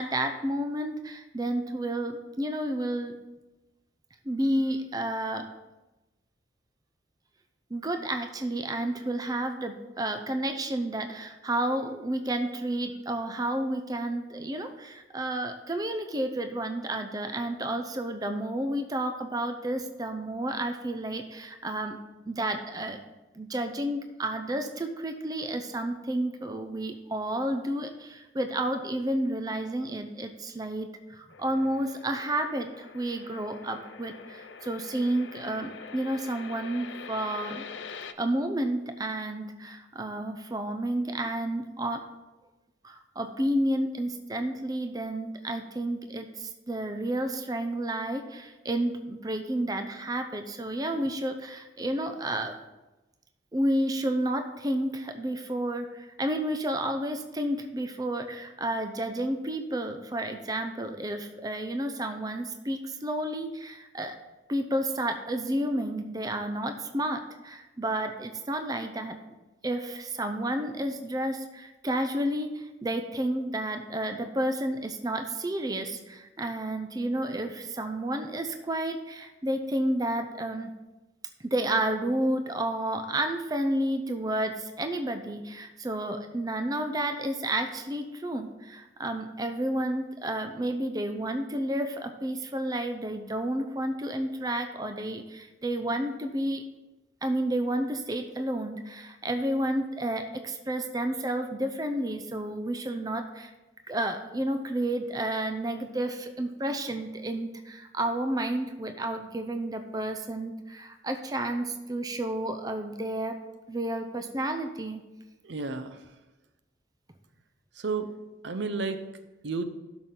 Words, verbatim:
at that moment, then it will, you know, it will be uh, good actually, and will have the uh, connection that how we can treat or how we can, you know, uh, communicate with one another. And also the more we talk about this, the more I feel like um, that uh, judging others too quickly is something we all do without even realizing it. It's like almost a habit we grow up with. So seeing um, you know, someone for a moment and uh, forming an o- opinion instantly, then I think it's the real strength lie in breaking that habit. So yeah, we should, you know, uh, we should not think before, I mean, we should always think before uh, judging people. For example, if uh, you know, someone speaks slowly, uh, people start assuming they are not smart, but it's not like that. If someone is dressed casually, they think that uh, the person is not serious. And you know, if someone is quiet, they think that um, they are rude or unfriendly towards anybody. So none of that is actually true. Um, everyone, uh, maybe they want to live a peaceful life, they don't want to interact, or they they want to be, I mean, they want to stay alone. Everyone uh, express themselves differently, so we should not uh, you know, create a negative impression in our mind without giving the person a chance to show uh, their real personality. Yeah. So I mean, like you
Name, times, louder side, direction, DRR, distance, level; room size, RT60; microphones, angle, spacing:
voice 1, 0.0-3.2 4.3-5.5 7.7-22.0 22.3-23.0 23.4-37.7 38.2-42.0 42.8-52.5 53.5-64.2 64.5-69.2 69.6-80.7 81.4-96.6 97.2-103.5 103.9-113.4 113.7-115.0, right 1 dB, 20° right, 7 dB, 0.5 m, -31 dB
Reverse Cymbal Crash Sweep, 31.3-38.1, left 5 dB, 80° left, 0.5 m, -45 dB
voice 2, 115.4-116.0 117.8-118.2 118.4-119.0 119.4-119.7, right 4 dB, 70° right, 10 dB, 0.6 m, -31 dB
12.0 x 6.0 x 3.8 m, 1.1 s
head